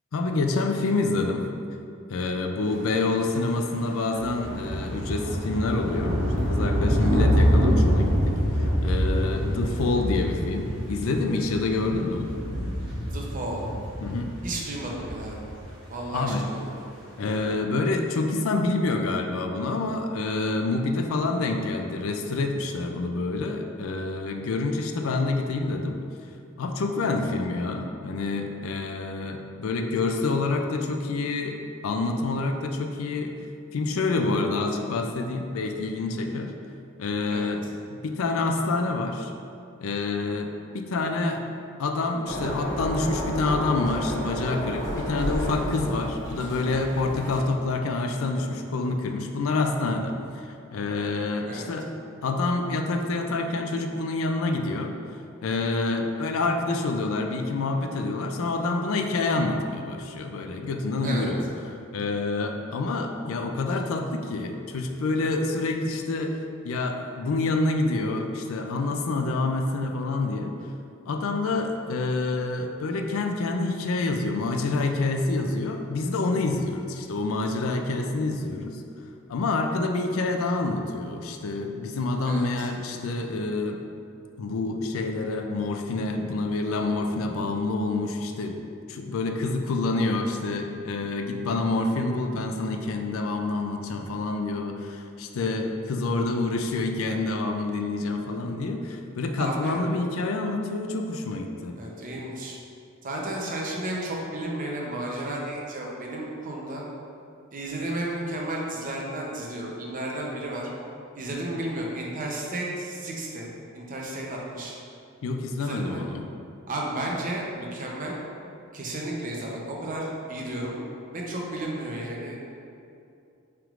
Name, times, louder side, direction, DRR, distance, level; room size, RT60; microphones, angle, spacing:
voice 1, 0.1-1.5 2.1-12.4 14.0-14.3 16.1-16.5 17.2-26.0 26.6-31.6 31.8-33.3 33.7-36.5 37.0-37.6 38.0-39.3 39.8-41.4 41.8-50.5 50.7-51.9 52.2-55.0 55.4-61.4 61.9-66.4 66.6-70.6 71.1-78.8 79.3-83.8 84.4-88.6 88.9-101.7 115.2-116.3, left 3 dB, 85° left, 4 dB, 0.4 m, -27 dB
sound 1, 4.2-16.0, equal, 25° right, 1.3 m, -26 dB
voice 2, 13.1-13.6 14.4-15.4 15.9-16.7 37.3-37.5 51.5-51.7 61.0-61.3 82.2-82.7 99.4-99.8 101.8-102.6 103.0-106.8 107.5-110.7 111.1-113.5 113.7-114.8 115.6-116.0 116.7-118.1 118.7-120.8 121.1-122.4, right 1 dB, 40° right, -2 dB, 0.6 m, -33 dB
sound 2, 42.2-47.4, equal, 15° left, 1.0 m, -31 dB
5.9 x 3.5 x 2.4 m, 2.5 s
head